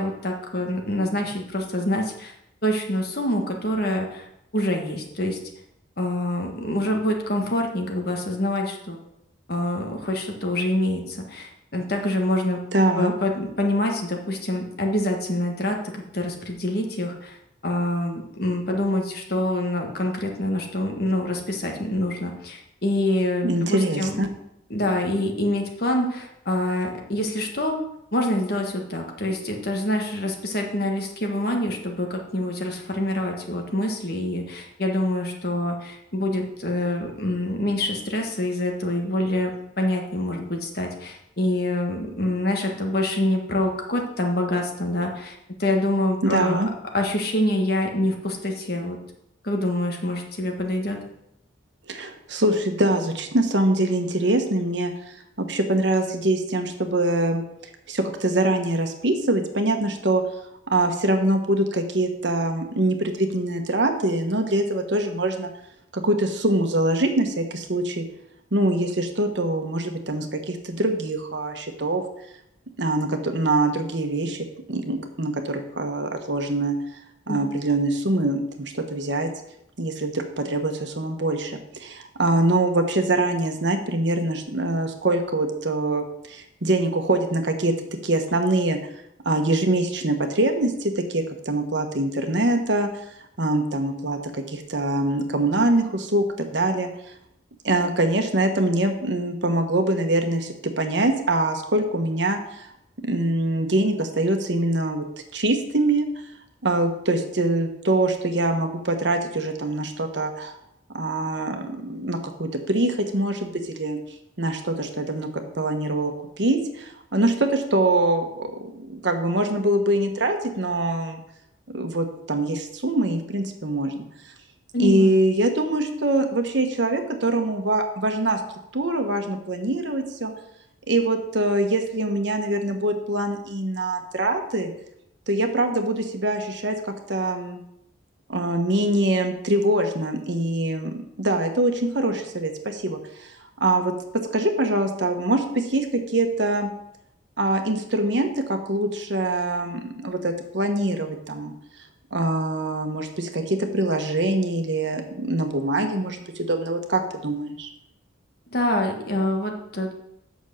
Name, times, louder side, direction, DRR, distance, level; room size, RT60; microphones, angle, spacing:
voice 1, 0.0-2.3 2.6-4.3 4.5-5.4 6.0-9.0 9.5-12.6 13.0-15.8 16.1-17.4 17.6-24.2 24.7-27.8 28.1-46.6 46.9-49.0 49.4-51.0 77.3-77.4 124.7-125.2 158.5-159.9, left 1 dB, 55° left, 2 dB, 1.6 m, -26 dB
voice 2, 12.7-13.1 23.4-24.3 46.2-46.7 51.9-57.4 57.9-60.2 60.7-65.5 65.9-68.0 68.5-72.0 72.8-76.8 77.3-79.3 79.8-87.7 88.0-88.8 89.2-92.9 93.4-96.2 96.5-96.9 97.6-102.7 103.0-105.0 105.3-106.1 106.6-110.5 110.9-114.0 114.4-115.3 115.5-116.1 116.4-121.2 121.7-124.1 124.8-128.4 128.7-130.3 130.9-134.7 135.3-137.6 138.3-146.7 147.4-151.5 152.1-157.7, right 1 dB, 70° right, 6 dB, 1.2 m, -24 dB
8.1 x 6.3 x 6.5 m, 0.79 s
head